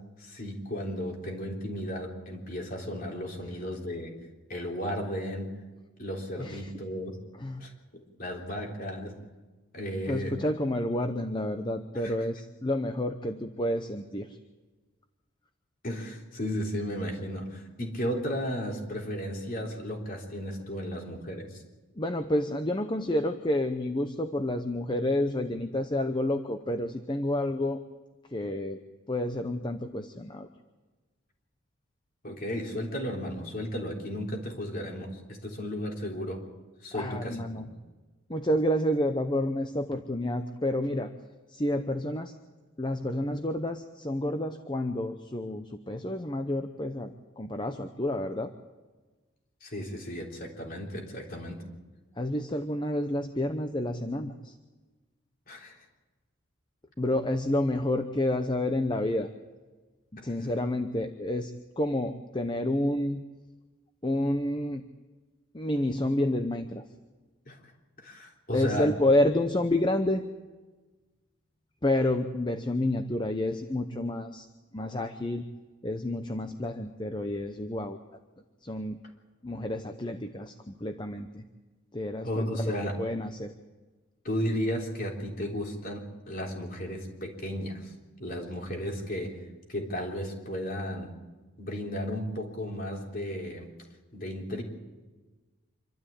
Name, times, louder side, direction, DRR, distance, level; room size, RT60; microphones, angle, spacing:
voice 1, 0.2-4.1 4.5-5.5 6.0-7.2 7.6-9.1 9.7-10.3 12.0-12.1 15.8-21.6 32.2-36.4 36.8-37.6 49.6-51.6 55.5-55.8 60.2-60.3 67.5-67.6 68.0-68.9 82.2-83.0 84.2-87.9 88.2-89.3 89.7-91.1 91.6-93.7 94.1-94.6, equal, 40° left, 0 dB, 3.6 m, -34 dB
voice 2, 6.4-6.7 7.4-7.6 10.1-14.4 22.0-27.8 28.3-28.8 29.1-30.5 36.9-37.7 38.3-41.1 41.5-42.3 42.8-48.5 52.2-54.5 57.0-59.3 60.1-63.2 64.0-64.8 65.5-66.8 68.5-70.2 71.8-74.5 74.7-75.4 75.8-78.0 78.6-79.0 79.4-81.4 81.9-83.5, left 1 dB, 20° left, 7 dB, 0.8 m, -29 dB
26.5 x 13.0 x 8.5 m, 1.3 s
head